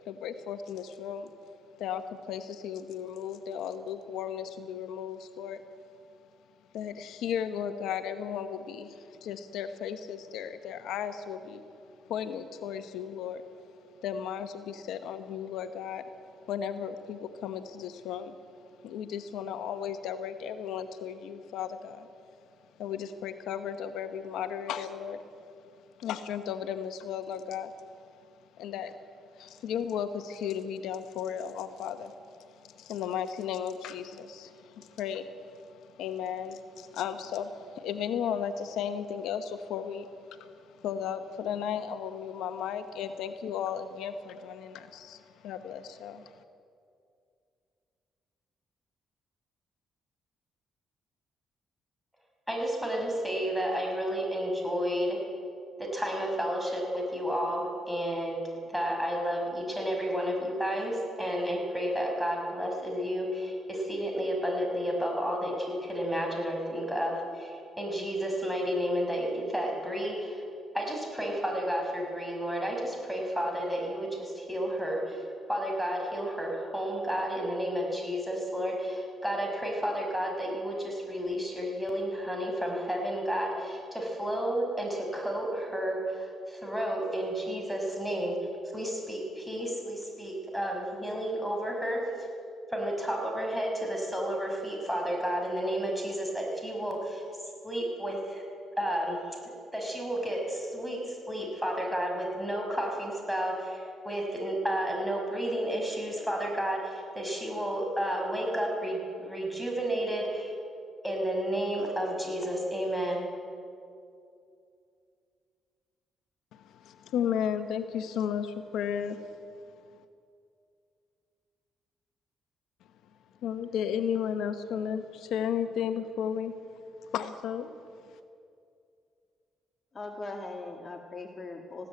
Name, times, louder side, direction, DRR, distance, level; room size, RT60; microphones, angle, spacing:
voice 1, 0.1-1.3 1.8-5.6 6.7-11.6 12.1-13.4 14.0-16.0 16.5-18.3 18.8-22.1 22.8-25.2 26.0-27.7 28.6-28.9 29.4-32.1 32.6-35.3 35.7-40.5 40.8-46.3 116.5-119.3 123.4-126.5 127.0-127.7, left 8 dB, 85° left, 9 dB, 1.0 m, -34 dB
voice 2, 52.5-55.2 55.8-70.4 70.7-75.2 75.5-88.4 88.7-92.0 92.7-97.2 97.6-98.4 98.8-99.4 99.7-110.5 111.0-113.2, equal, ahead, 0 dB, 5.8 m, -31 dB
voice 3, 129.9-131.9, left 2 dB, 35° left, 3 dB, 2.0 m, -40 dB
20.0 x 15.5 x 9.3 m, 2.4 s
cardioid pair, 90°, 0 cm